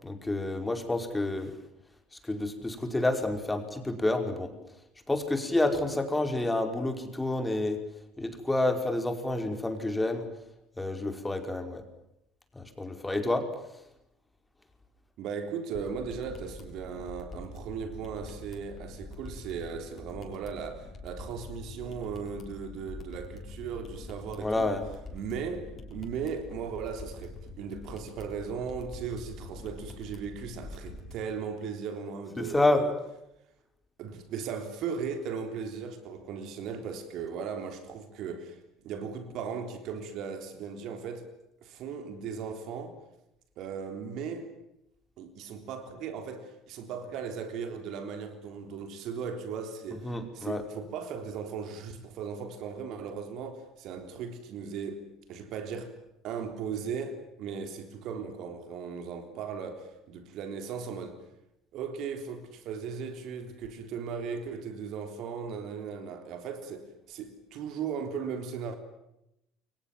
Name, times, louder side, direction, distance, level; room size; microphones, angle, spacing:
voice 1, 0.0-1.5 2.2-4.5 5.1-7.8 8.2-10.3 10.8-11.8 12.5-13.5 24.4-24.8 32.4-32.8 50.0-50.6, left 2 dB, 10° left, 5.1 m, -29 dB
voice 2, 15.2-24.8 25.1-32.9 34.0-38.6 38.8-41.3 41.6-43.0 43.6-44.5 45.2-55.0 55.3-55.9 56.2-61.2 61.7-68.8, right 6 dB, 55° right, 3.6 m, -37 dB
this train is really fast, 15.7-31.2, left 2 dB, 35° left, 6.7 m, -45 dB
29.5 x 23.5 x 7.6 m
figure-of-eight pair, 60°, 0 cm